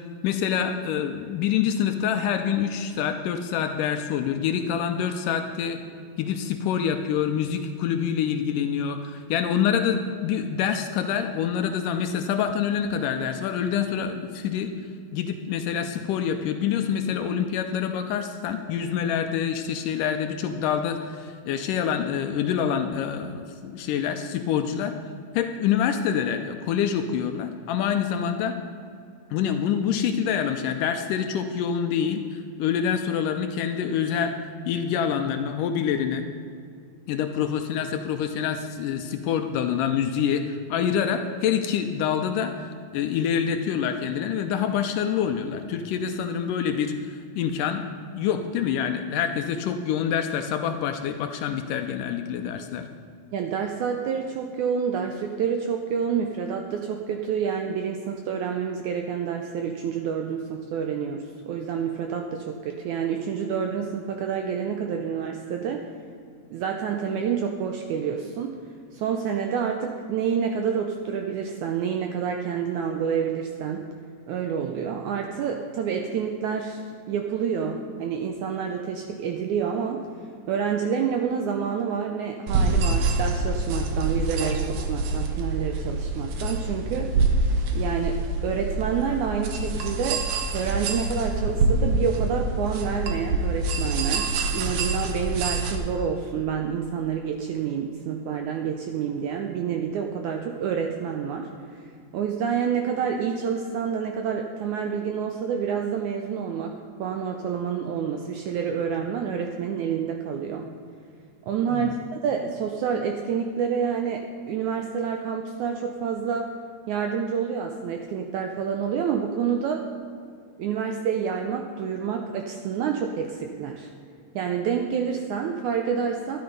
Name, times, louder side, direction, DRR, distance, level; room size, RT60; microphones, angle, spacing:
voice 1, 0.2-5.8 6.2-14.7 15.1-24.9 25.3-28.6 29.3-34.4 34.7-36.2 37.1-47.9 48.1-52.9 111.7-112.0, left 8 dB, 80° left, 7 dB, 2.1 m, -26 dB
voice 2, 53.3-65.9 66.5-68.6 68.9-73.8 74.3-76.8 77.1-80.0 80.5-87.2 87.7-90.3 90.5-101.9 102.1-106.7 107.0-110.7 111.5-116.5 116.9-119.9 120.6-123.9 124.4-126.4, right 7 dB, 85° right, 4 dB, 1.7 m, -28 dB
sound 1, 82.5-95.8, right 3 dB, 65° right, 2.0 m, -26 dB
12.0 x 10.5 x 5.4 m, 2.3 s
omnidirectional pair, 4.2 m